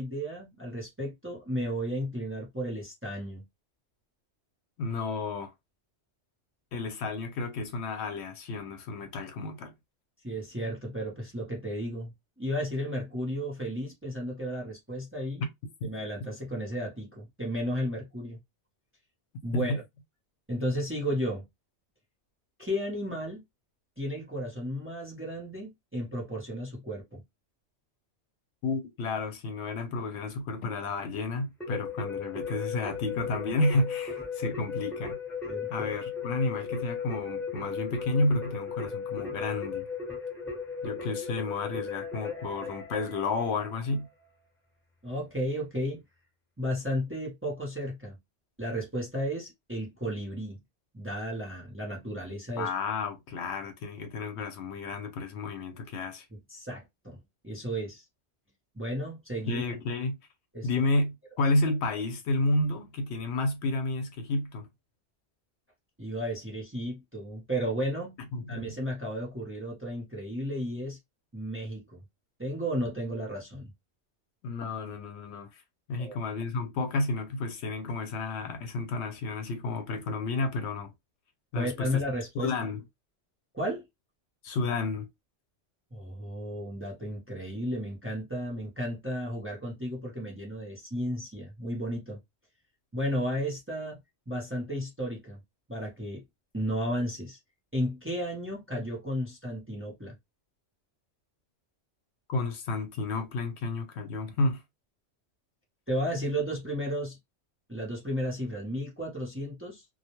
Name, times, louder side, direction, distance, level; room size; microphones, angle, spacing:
voice 1, 0.0-3.4 10.2-15.4 15.8-18.4 19.4-19.8 20.5-21.5 22.6-23.4 24.0-27.2 35.5-35.9 45.0-46.0 46.6-48.2 48.6-50.6 50.9-52.7 56.3-57.2 57.4-58.0 58.7-59.6 60.5-60.7 66.0-68.2 68.5-71.0 71.3-72.0 72.4-73.7 76.0-76.2 81.5-82.5 83.5-83.8 85.9-92.2 92.9-94.0 94.3-95.4 95.7-96.2 96.5-97.4 97.7-100.1 105.9-107.2 107.7-109.8, equal, 15° right, 0.6 m, -33 dB
voice 2, 4.8-5.5 6.7-9.7 19.5-19.8 28.6-35.2 35.7-39.9 40.8-44.1 52.6-56.3 59.4-60.2 60.6-64.7 68.3-68.6 74.4-75.6 75.9-80.9 81.5-81.9 82.4-82.8 84.4-85.1 102.3-104.6, left 2 dB, 75° left, 0.8 m, -31 dB
Keyboard (musical), 31.6-44.0, left 5 dB, ahead, 1.0 m, -36 dB
2.3 x 2.1 x 2.9 m
omnidirectional pair, 1.2 m